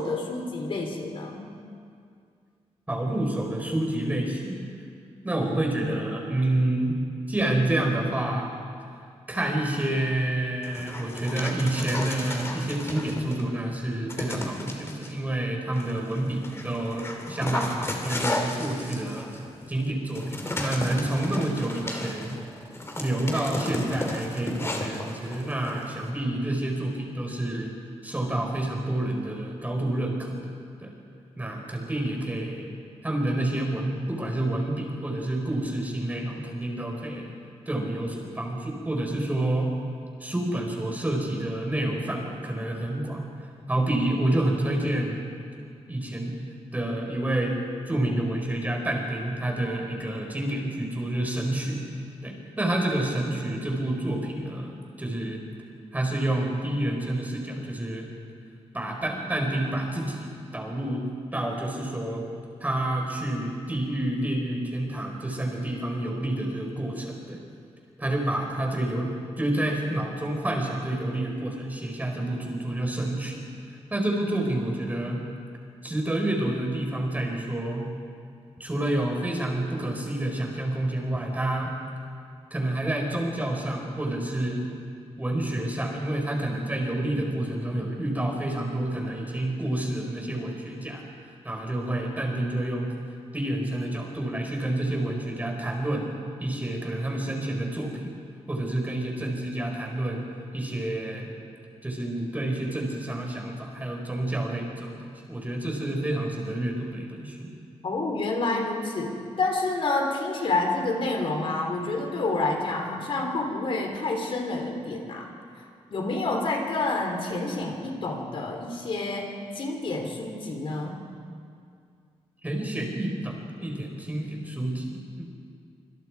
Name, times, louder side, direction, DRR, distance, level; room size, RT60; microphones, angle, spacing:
voice 1, 0.0-1.4 107.8-115.3 115.6-115.7 115.9-119.3 119.5-121.0, left 2 dB, 50° left, 2 dB, 3.4 m, -28 dB
voice 2, 2.9-4.6 5.2-7.0 7.3-8.5 9.3-19.3 19.7-22.4 23.0-27.7 28.0-30.4 30.8-30.9 31.4-32.6 33.0-37.3 37.7-39.7 40.2-45.3 45.9-46.3 46.7-47.6 47.9-51.8 52.2-54.7 55.0-55.4 55.9-58.1 58.7-61.0 61.3-62.3 62.6-67.4 68.0-73.4 73.7-75.2 75.8-77.9 78.6-81.7 82.5-84.7 85.2-91.0 91.4-92.9 93.3-96.1 96.4-98.1 98.5-100.3 100.5-101.3 101.8-107.5 122.4-125.2, right 1 dB, 15° right, 1 dB, 4.6 m, -28 dB
Dog, 10.6-13.5 14.1-15.1 15.7-26.1, left 1 dB, 25° left, 3.1 m, -34 dB
26.5 x 25.0 x 4.8 m, 2.3 s
wide cardioid pair, 130°, 11 cm